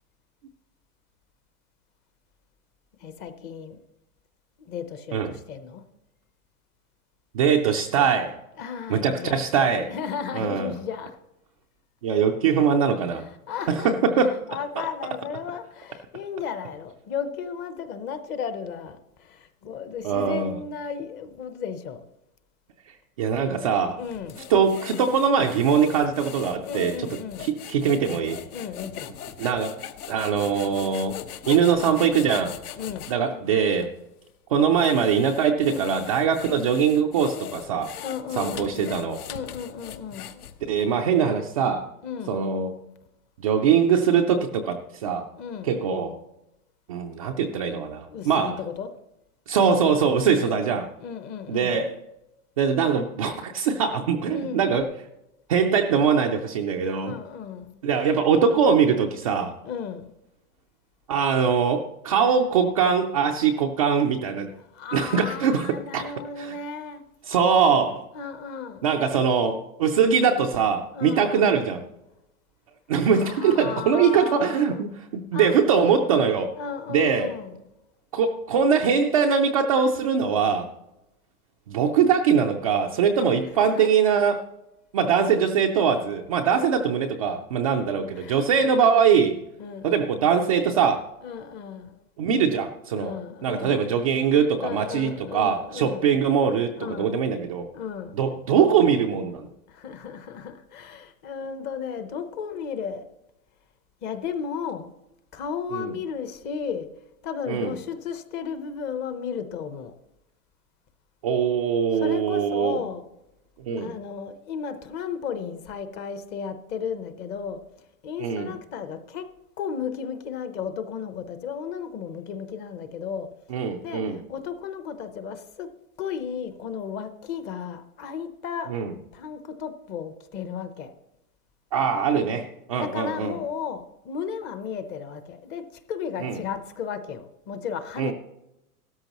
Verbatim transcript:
え、最近デートしようとしうん。てんの？デートしたい。ああー、むちゃくちゃしたい。ういいいじん。ゃん。いや、欲求不満なのかな。わかんない。それはいいんじゃないの？欲求満というかナチュラルな、こうう自然ん。なことでしょ。いや、なんかさ、うん。うんふと、ふとこの前疑問に感じたことがあって、ちょっとうんき聞いてみてもいい？うん。うん、いいかも。なん、あのー犬の散歩行くじゃん。うん。だが、で、この前まで田舎行っててから、大学のジョギングコースとかさ、うんうん。散歩してたの。うんうんで、まあ変な話さ、うんうん。うん。その、ジョギングするときとかってさ、うん。結構、うん、なんて言ったらいいのかな。薄着ってこまあ、と？そうそうそう、薄い素材じゃうんうんん。で、で、なんか僕さ、うん。なんか変態って思わないでほしいんだけうんど、うん。でやっぱ男を見るときさ、うん。あの、顔股間、足股間みたいな、なんか ああ、なるほどね。そうんう、なんかその、薄着だとさ、うん。うん。見たくなるじゃん。見たくなる。この言い方あで、ふと思ったのあ、よ。うんうんで、こ、こんな変態な見方をするのは、僕だけなのか、それとも一般的な、まあ男性女性問わず、まあ男性だと胸とか、まあなんだろうけど、女性の場合、例うん。うん。えばこう男性とさ、うん見るじゃん。そうん。の、なんか例えばジョギングとかうん街とか、ショッピングモールとかどこでもいいんだけど、うんうんうん。ど、どこ見るもんなの？うーんとね、どこ見る？いや、でも、顔は見うん。るし、多分露うん。出してる部分は見ると思う。それこおー。そ、あうん。の、今トランポリン再開してやってるんだけど、インストラクうん。ターが結構ムキムキなわけ。男の子たちは、女の子もムキムキなんだけど、うん。うで、ん。男の子たちはすっごいこの脇が開いたうん。タンクトップを着ているわけ。ああ、あるね。うんうだからんもう胸は見えてるわけで、乳首がうん。うん。ちらつくわけよ。もちろん跳ねうん。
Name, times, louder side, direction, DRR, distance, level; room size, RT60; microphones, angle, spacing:
voice 1, 3.0-3.8 4.7-5.8 8.6-9.4 9.9-11.2 13.5-13.9 14.5-22.0 24.0-24.4 26.6-27.5 28.5-29.1 32.8-33.1 38.0-39.0 39.3-40.4 42.0-42.4 45.3-45.7 48.1-48.9 50.2-50.6 51.0-51.8 54.3-54.6 57.0-57.8 59.6-60.1 64.5-67.0 68.1-68.8 70.9-71.6 73.1-74.7 75.3-75.5 76.6-77.6 83.6-83.9 88.2-89.0 89.6-89.9 91.2-92.0 93.0-93.8 94.6-96.1 96.8-97.1 97.7-98.2 99.7-103.0 104.0-104.9 105.3-106.9 107.2-109.9 111.9-113.1 113.8-117.6 118.0-119.3 119.6-123.3 123.8-124.0 124.3-125.7 126.0-128.7 129.1-130.9 132.8-138.1, left 7 dB, 25° left, 10 dB, 0.7 m, -34 dB
voice 2, 7.3-8.4 8.9-9.9 10.3-10.8 12.0-13.2 13.7-14.4 14.8-14.9 20.0-20.6 22.9-24.0 24.5-28.4 29.4-29.8 30.1-31.2 31.5-32.6 33.1-33.9 34.5-37.9 38.4-39.2 40.7-41.9 42.3-42.7 43.4-45.3 45.6-46.2 46.9-48.6 49.5-50.9 51.5-52.0 52.6-54.9 55.5-57.2 57.8-59.5 61.1-64.5 64.9-66.6 67.2-68.1 68.8-71.8 72.9-76.5 76.9-77.3 78.1-80.7 81.7-84.5 84.9-89.4 89.8-91.1 92.2-97.7 98.1-99.5 105.7-105.9 107.5-107.8 111.2-112.8 113.7-113.9 118.2-118.5 123.5-124.2 128.7-128.9 131.7-133.4 136.2-136.4 138.0-138.1, right 6 dB, 25° right, 1 dB, 0.4 m, -22 dB
sound 1, 24.0-33.2 33.8-33.9 34.5-40.8, left 9 dB, 70° left, 1.2 m, -40 dB
16.5 x 13.5 x 3.0 m, 0.90 s
hypercardioid pair, 150°, 46 cm